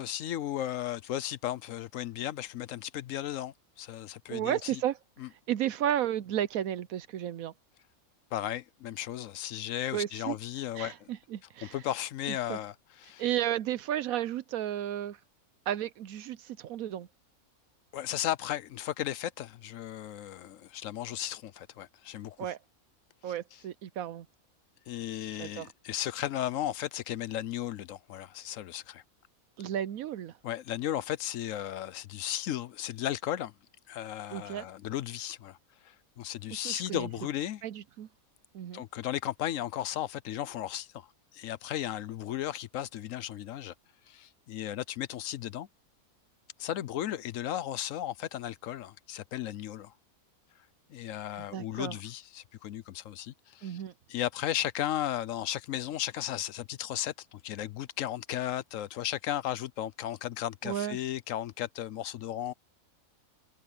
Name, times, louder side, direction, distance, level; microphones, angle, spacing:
voice 1, 0.0-4.8 5.2-5.3 8.3-11.1 11.6-13.2 17.9-22.5 24.9-29.0 30.4-33.5 33.9-35.6 35.8-37.6 38.7-43.7 44.1-45.7 46.6-49.9 50.9-53.8 54.1-62.5, left 12 dB, 65° left, 1.0 m, -35 dB
voice 2, 4.3-5.0 5.5-7.5 9.9-10.3 10.8-11.8 12.3-12.6 13.2-15.2 15.7-17.1 22.4-22.6 23.2-24.3 25.4-25.7 29.6-30.4 34.3-34.7 36.6-37.1 37.6-38.1 38.5-38.8 51.5-52.0 53.6-53.9 60.6-61.0, right 11 dB, 75° right, 1.1 m, -33 dB
omnidirectional pair, 1.5 m